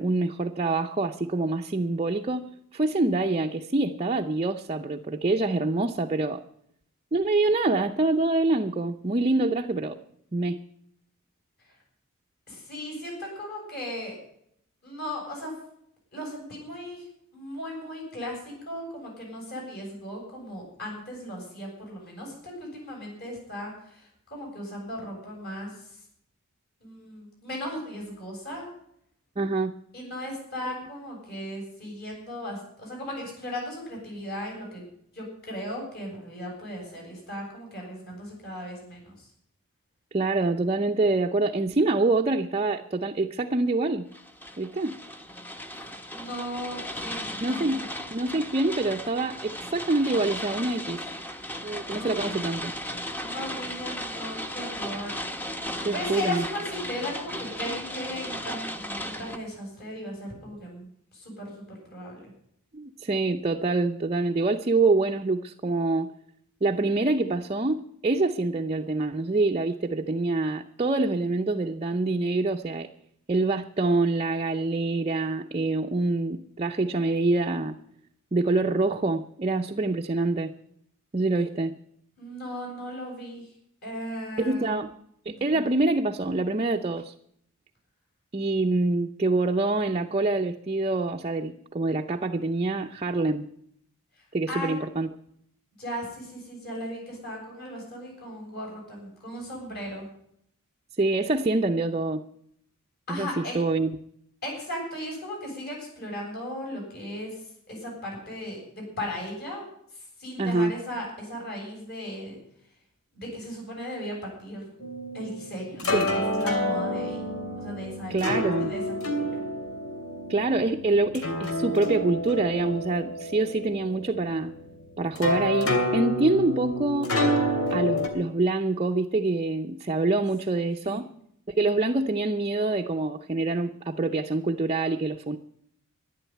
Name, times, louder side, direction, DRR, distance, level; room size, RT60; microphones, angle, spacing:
voice 1, 0.0-2.5 2.7-6.4 7.1-10.0 10.3-10.6 29.4-29.7 30.7-30.8 40.1-44.1 44.6-45.0 47.4-51.0 51.6-52.7 55.8-56.4 62.7-66.1 66.6-72.9 73.3-77.8 78.3-80.5 81.1-81.8 84.4-84.9 85.3-87.1 88.3-93.5 94.3-95.1 101.0-102.2 103.1-104.0 110.4-110.7 115.9-116.1 118.1-118.7 120.3-124.5 125.0-127.1 127.7-131.1 131.5-135.4, right 2 dB, 30° right, 3 dB, 0.6 m, -26 dB
voice 2, 12.5-14.2 14.8-15.5 16.1-17.1 17.3-25.7 26.8-28.7 29.9-34.8 35.1-39.3 45.7-47.8 51.8-52.4 53.2-55.2 55.9-60.9 61.1-61.6 61.9-62.3 82.2-83.5 83.8-84.8 85.5-85.6 94.5-94.7 95.8-100.1 103.1-103.5 104.4-107.3 107.7-109.7 110.2-112.4 113.1-114.8 115.1-117.3 117.6-119.3 123.5-123.9 130.8-131.0, left 1 dB, 45° left, -1 dB, 7.8 m, -37 dB
sound 1, 44.1-59.4, equal, 10° left, 0.9 m, -36 dB
sound 2, 114.8-128.1, left 1 dB, 85° left, 2.7 m, -29 dB
12.5 x 11.0 x 9.2 m, 0.71 s
head